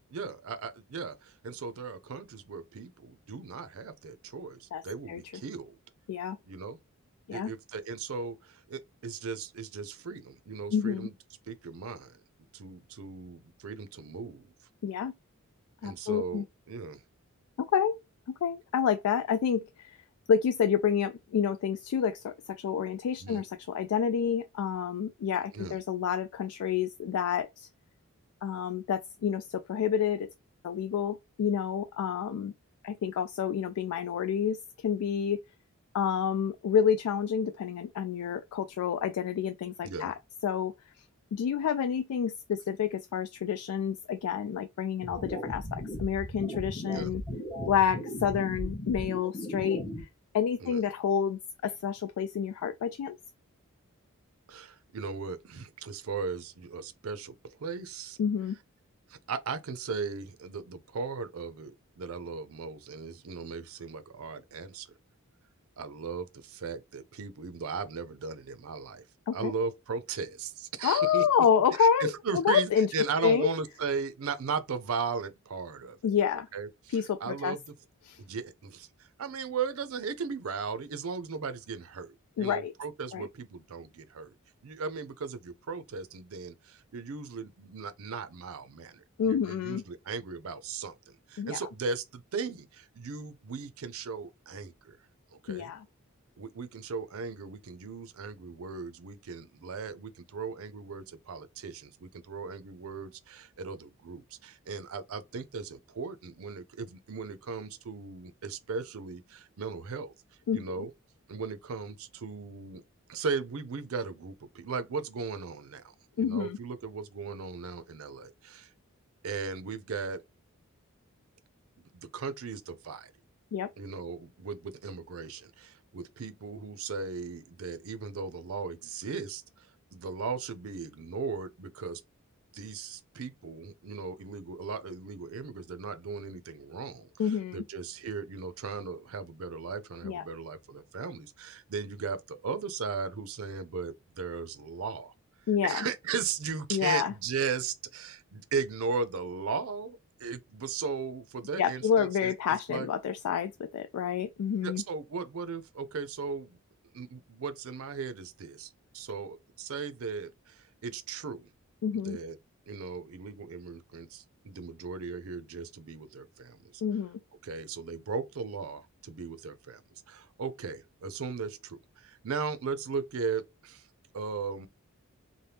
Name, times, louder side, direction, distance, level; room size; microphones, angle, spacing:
voice 1, 0.1-5.8 6.4-6.8 7.3-11.1 11.5-12.2 12.5-14.5 15.8-17.0 23.2-23.4 25.5-25.8 39.8-40.1 46.9-47.1 50.6-50.8 54.5-58.2 59.1-64.9 65.8-69.0 69.3-71.3 71.8-76.0 76.5-77.6 78.2-78.9 79.2-84.3 84.6-95.0 95.3-95.7 96.4-110.1 110.5-110.9 111.3-112.8 113.1-118.7 119.2-120.2 121.8-123.1 123.8-129.7 129.9-132.0 132.5-145.1 145.6-152.9 154.6-156.6 156.9-161.5 161.9-162.4 162.7-166.6 167.4-169.8 170.1-173.9 174.1-174.7, right 5 dB, 70° right, 0.5 m, -37 dB
voice 2, 10.7-11.1 14.8-15.1 15.8-16.4 17.6-18.0 18.4-20.0 20.3-27.7 28.4-30.3 30.6-32.5 32.8-35.4 35.9-40.1 40.4-40.7 41.3-47.2 47.7-50.1 50.3-53.2 58.2-58.6 69.3-69.5 70.8-72.9 73.2-73.5 76.0-76.5 76.9-77.5 78.1-78.2 82.4-82.7 83.1-83.2 89.2-89.8 91.4-91.6 95.5-95.8 110.5-110.9 116.2-116.6 123.5-123.7 137.2-137.6 140.0-140.2 145.5-145.9 146.7-147.1 151.6-154.8 161.8-162.2 166.8-167.2, left 7 dB, 85° left, 0.3 m, -29 dB
sound 1, 45.0-50.0, equal, 15° left, 0.9 m, -37 dB
3.3 x 2.1 x 2.7 m
head